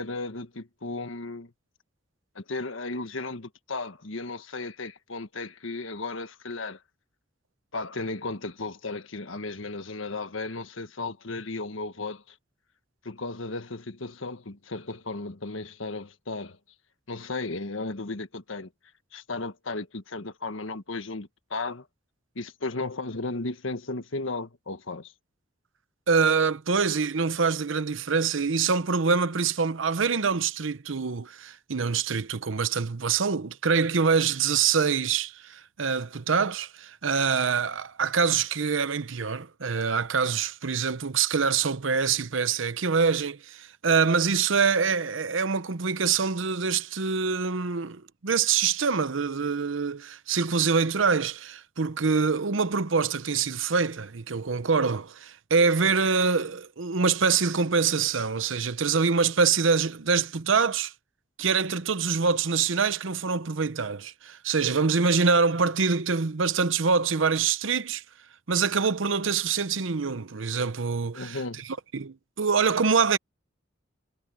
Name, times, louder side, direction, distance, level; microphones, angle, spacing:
voice 1, 0.0-1.5 2.3-6.8 7.7-12.3 13.0-16.6 17.1-18.7 19.1-21.8 22.3-25.1 71.1-71.6, left 3 dB, 80° left, 1.5 m, -35 dB
voice 2, 26.1-60.9 61.4-68.0 68.5-71.4 71.9-73.2, right 5 dB, 75° right, 0.8 m, -25 dB
head